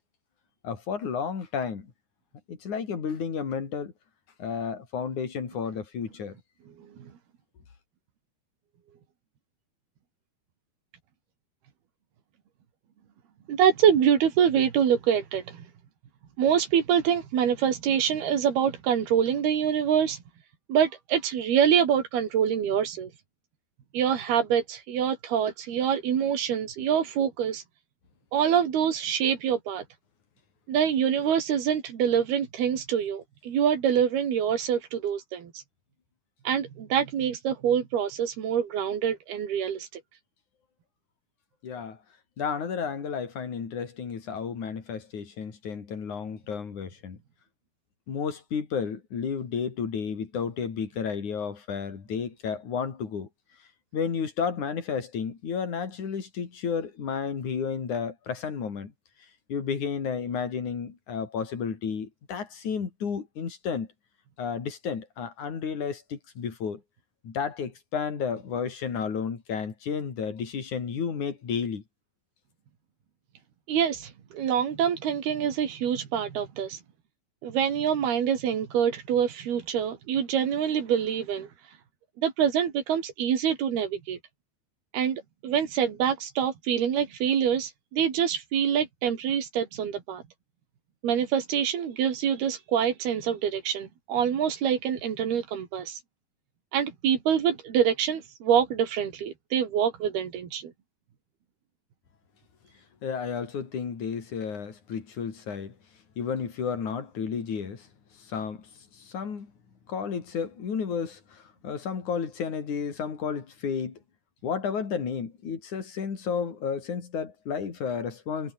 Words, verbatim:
uh, for a long time. It's like a building a mental uh, foundation for the future. That's a beautiful way to look at it. Most people think manifestation is about controlling the universe, but it's really about controlling yourself. Your habits, your thoughts, your emotions, your focus, all of those shape your path. The universe isn't delivering things to you, you are delivering yourself to those things. And that makes the whole process more grounded and realistic. Yeah, the another angle I find interesting is how manifestation strengthen long-term vision. Most people live day to day without a bigger idea of where they ca- want to go. When you start manifesting, you are naturally stitch your mind behind the present moment. You begin uh, imagining a possibility that seemed too instant, uh, distant, uh, unrealistic before. That expand uh, version alone can change the decision you make daily. Yes, long term thinking is a huge part of this. When your mind is anchored to a future you genuinely believe in, the present becomes easier to navigate. And when setbacks stop feeling like failures, they just feel like temporary steps on the path. Manifestation gives you this quiet sense of direction, almost like an internal compass. And people with direction walk differently, they walk with intention. Yeah, I also think there's a spiritual side. Even if you are not religious, some some call it a universe, uh, some call it energy, some call it faith. Whatever the name, it's a sense of uh, sense that life uh, responds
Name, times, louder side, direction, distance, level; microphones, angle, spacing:
voice 1, 0.6-1.9 2.5-3.9 4.4-6.4 41.6-42.0 42.4-47.2 48.1-53.3 53.9-58.9 59.5-63.9 64.4-66.8 67.2-71.8 103.0-105.8 106.2-107.9 108.2-109.5 109.9-114.0 114.4-118.5, left 6 dB, 55° left, 4.8 m, -32 dB
voice 2, 6.8-7.1 13.5-15.6 16.4-20.2 20.7-23.1 23.9-27.6 28.3-29.8 30.7-35.5 36.4-39.9 73.7-76.8 77.4-81.5 82.2-84.2 84.9-90.2 91.0-96.0 96.7-100.7, right 8 dB, 85° right, 4.9 m, -25 dB
omnidirectional pair, 4.4 m